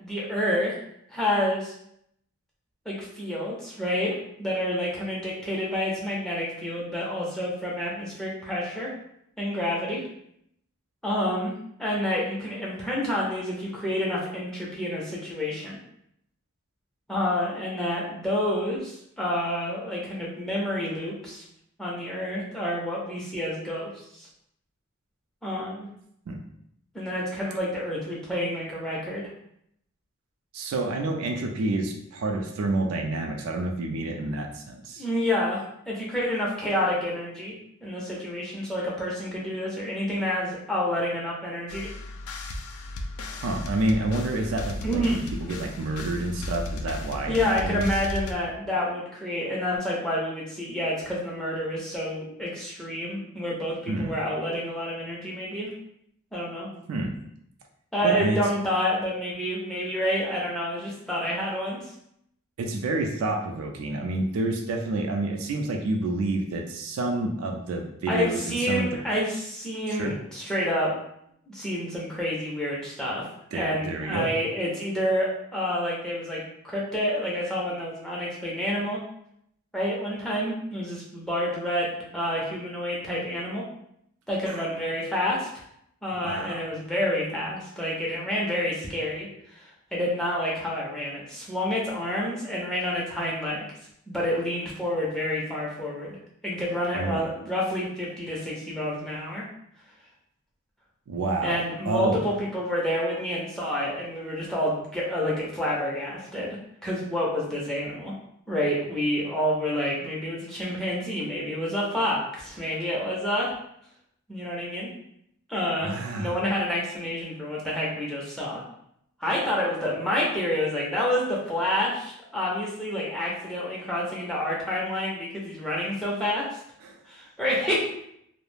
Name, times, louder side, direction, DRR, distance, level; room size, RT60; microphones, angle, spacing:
voice 1, 0.0-0.7 1.1-1.7 2.9-8.9 9.4-10.0 11.0-11.5 11.8-15.8 17.1-21.4 21.8-24.3 25.4-25.9 26.9-29.3 35.0-37.5 37.8-41.9 44.8-45.3 47.3-55.7 56.3-56.7 57.9-61.9 68.1-70.9 71.5-73.3 73.5-79.0 79.7-83.7 84.3-85.5 86.0-93.7 94.1-96.2 96.4-99.5 101.4-106.6 106.8-108.1 108.5-113.5 114.3-114.9 115.5-118.6 119.2-126.6 127.1-127.8, left 1 dB, 5° left, -6 dB, 0.4 m, -28 dB
voice 2, 30.5-35.1 43.3-47.9 53.9-54.1 56.9-57.1 58.0-58.4 62.6-68.9 69.9-70.2 73.5-74.3 84.5-84.7 86.2-86.7 96.9-97.2 101.1-101.6 101.9-102.2 115.8-116.4 126.8-127.0, right 2 dB, 75° right, 2 dB, 0.3 m, -29 dB
sound 1, 41.7-48.3, left 1 dB, 85° left, 0.3 m, -35 dB
2.3 x 2.0 x 3.1 m, 0.74 s
head